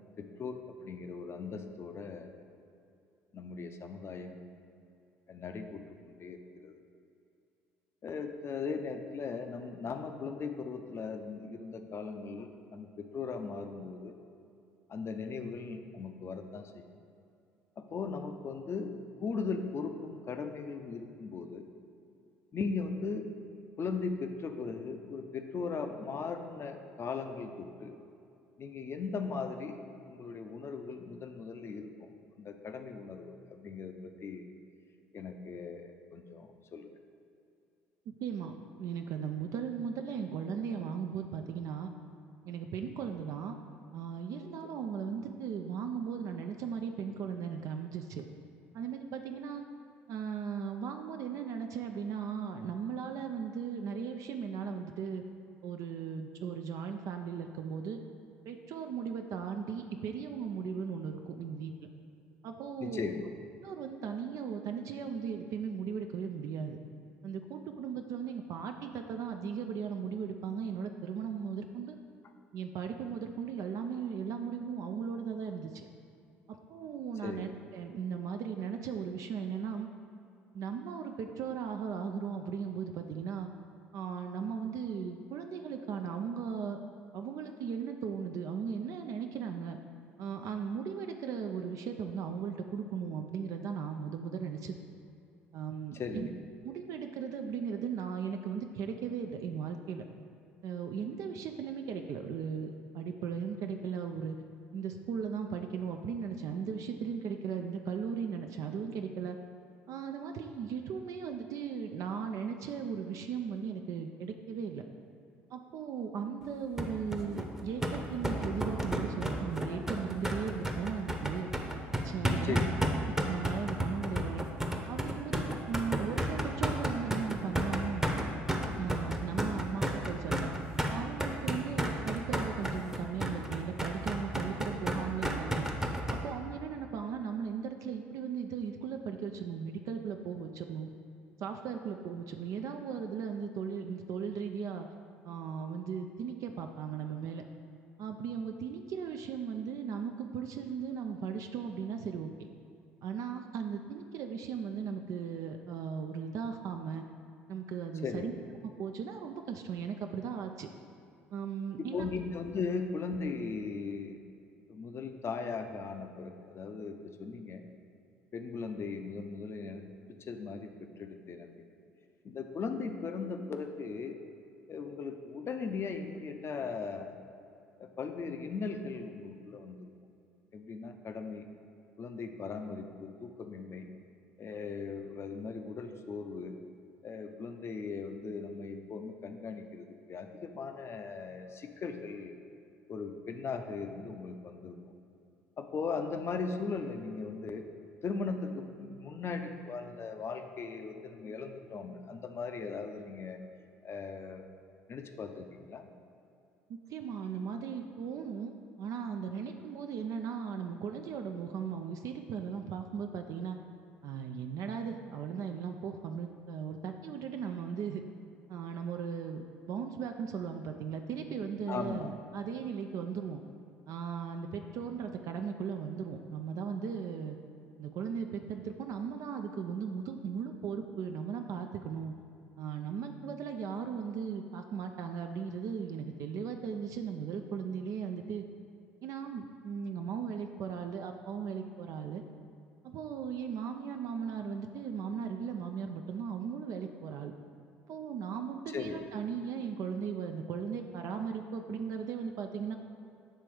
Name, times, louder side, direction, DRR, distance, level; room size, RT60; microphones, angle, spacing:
voice 1, 0.2-2.4 3.3-4.4 5.3-6.7 8.0-14.2 14.9-16.7 17.8-18.9 19.2-21.7 22.5-23.3 23.8-28.0 28.6-29.8 30.1-32.1 32.4-34.4 35.1-36.9 62.8-63.2 77.2-77.4 95.9-96.3 122.3-122.7 158.0-158.3 161.8-164.2 164.7-167.6 168.3-169.9 170.3-171.6 172.2-174.2 174.7-177.1 177.8-179.9 180.5-181.5 182.0-183.9 184.4-186.5 187.0-192.3 192.9-194.8 195.6-197.7 198.0-203.4 203.8-204.5 204.9-205.9 221.7-222.1 248.7-249.0, left 4 dB, 40° left, 6 dB, 0.6 m, -38 dB
voice 2, 38.1-41.9 42.5-43.6 43.9-48.2 48.7-49.7 50.1-55.2 55.6-58.0 58.5-61.7 62.4-63.0 63.6-66.8 67.2-72.0 72.5-75.9 76.5-79.9 80.5-83.5 83.9-86.8 87.1-89.8 90.2-94.8 95.5-96.3 96.6-100.0 100.6-104.4 104.7-109.4 109.9-114.8 115.5-121.5 122.0-122.6 123.3-124.5 124.9-128.1 128.8-130.5 130.9-135.7 136.1-140.9 141.4-144.9 145.2-147.4 148.0-152.5 153.0-157.0 157.5-158.3 158.6-160.7 161.3-162.1 206.7-213.6 214.0-218.0 218.5-223.4 223.9-227.4 227.8-232.1 232.6-238.5 239.0-242.2 242.8-247.3 247.9-252.8, right 7 dB, 55° right, 5 dB, 0.4 m, -37 dB
sound 1, 116.8-136.2, equal, 10° right, 0.8 m, -32 dB
7.6 x 3.3 x 4.8 m, 2.6 s
hypercardioid pair, 60°, 6 cm